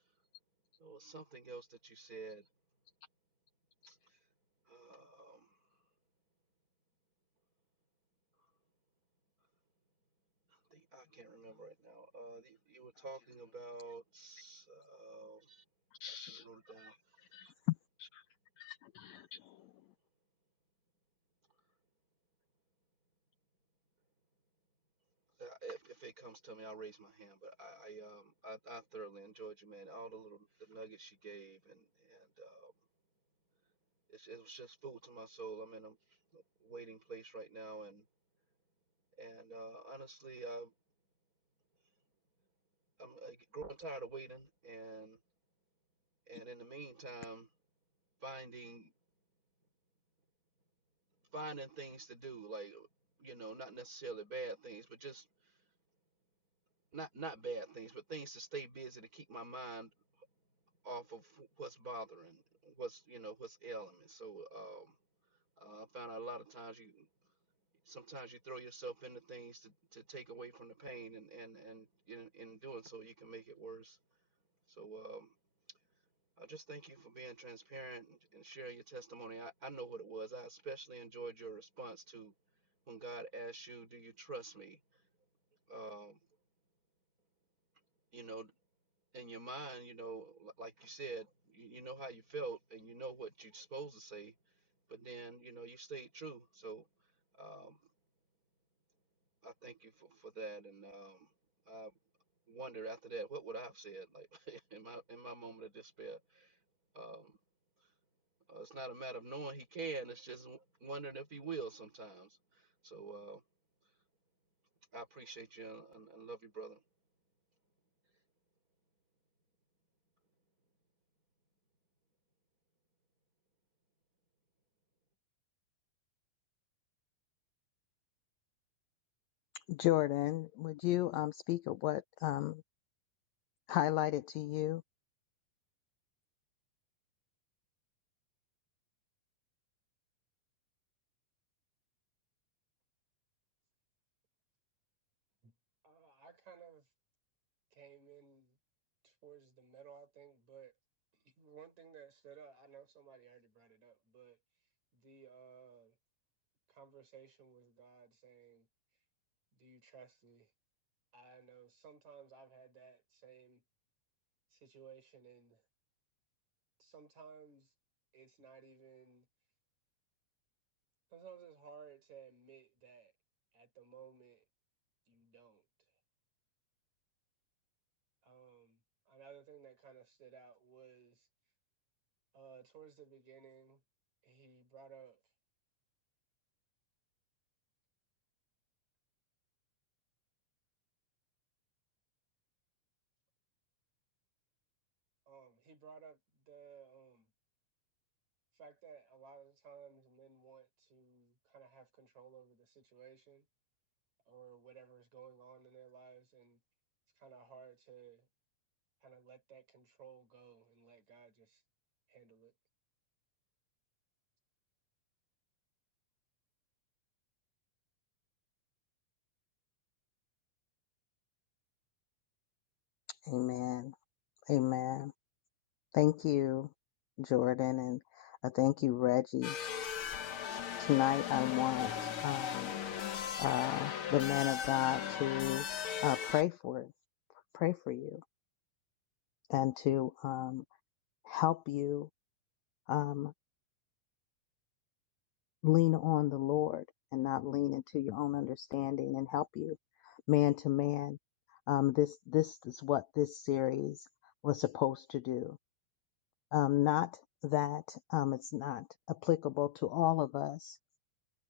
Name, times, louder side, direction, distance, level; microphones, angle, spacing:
voice 1, 0.8-2.5 3.9-4.2 4.7-5.6 10.5-15.6 16.1-17.5 25.4-32.7 34.1-36.0 36.3-38.1 39.2-40.7 43.0-45.2 46.3-47.5 48.2-48.9 51.3-52.9 53.2-55.6 56.9-60.3 60.8-65.0 65.6-67.1 67.8-74.0 74.7-75.4 76.4-82.3 82.9-84.8 85.7-86.2 88.1-88.6 89.1-94.3 94.9-96.9 97.3-97.9 99.4-101.3 101.7-101.9 102.5-106.6 106.9-107.4 108.5-113.4 114.9-116.8, right 3 dB, 25° right, 6.3 m, -47 dB
voice 2, 16.0-16.4 17.3-17.5 18.0-18.2 18.6-19.6 129.7-132.6 133.7-134.8 223.2-223.9 224.5-225.1 225.9-226.7 227.2-229.6 230.8-232.7 233.4-236.9 237.5-238.2 239.5-240.6 241.2-242.1 242.9-243.3 245.6-246.8 247.1-249.8 250.0-251.2 251.7-254.1 254.4-255.6 256.5-260.8, left 15 dB, 75° left, 1.7 m, -32 dB
voice 3, 145.8-146.9 147.7-148.6 149.0-150.8 151.1-154.4 154.9-156.0 156.7-158.7 159.5-160.5 161.1-163.6 164.5-165.6 166.8-167.7 168.1-169.3 171.1-173.1 173.5-174.5 175.1-175.7 178.2-181.3 182.3-183.8 184.2-185.2 195.3-197.3 198.5-203.5 204.3-206.6 207.1-208.3 209.0-211.6 212.1-212.5, right 7 dB, 60° right, 6.5 m, -58 dB
sound 1, 229.4-236.4, left 8 dB, 55° left, 1.5 m, -38 dB
omnidirectional pair, 3.7 m